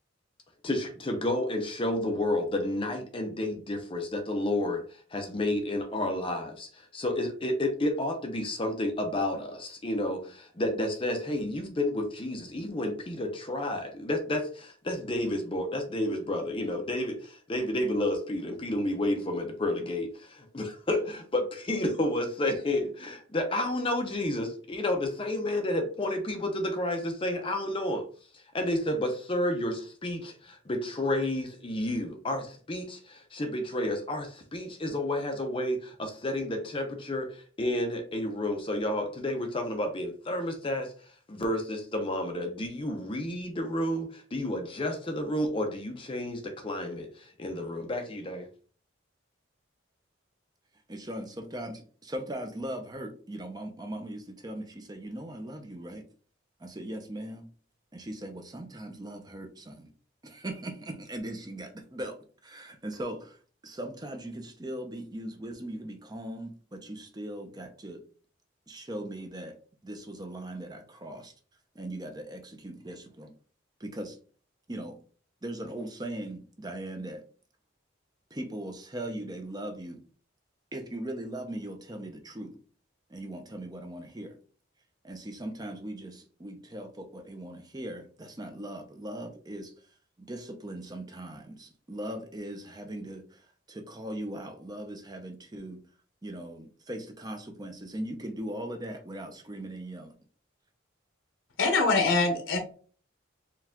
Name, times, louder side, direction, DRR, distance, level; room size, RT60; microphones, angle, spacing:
voice 1, 0.6-4.8 5.1-28.1 28.5-40.9 41.3-48.5, left 1 dB, 25° left, 4 dB, 0.6 m, -31 dB
voice 2, 50.9-51.7 52.0-56.0 56.6-57.5 57.9-59.9 60.2-62.2 62.4-68.0 68.7-69.6 69.8-71.3 71.7-73.3 73.8-74.2 74.7-75.0 75.4-77.2 78.3-80.0 80.7-82.6 83.1-84.4 85.0-89.7 90.2-95.8 96.2-100.1, right 1 dB, 20° right, 5 dB, 0.6 m, -39 dB
voice 3, 101.6-102.6, left 3 dB, 80° left, 5 dB, 0.8 m, -24 dB
4.6 x 2.4 x 3.6 m, 0.41 s
head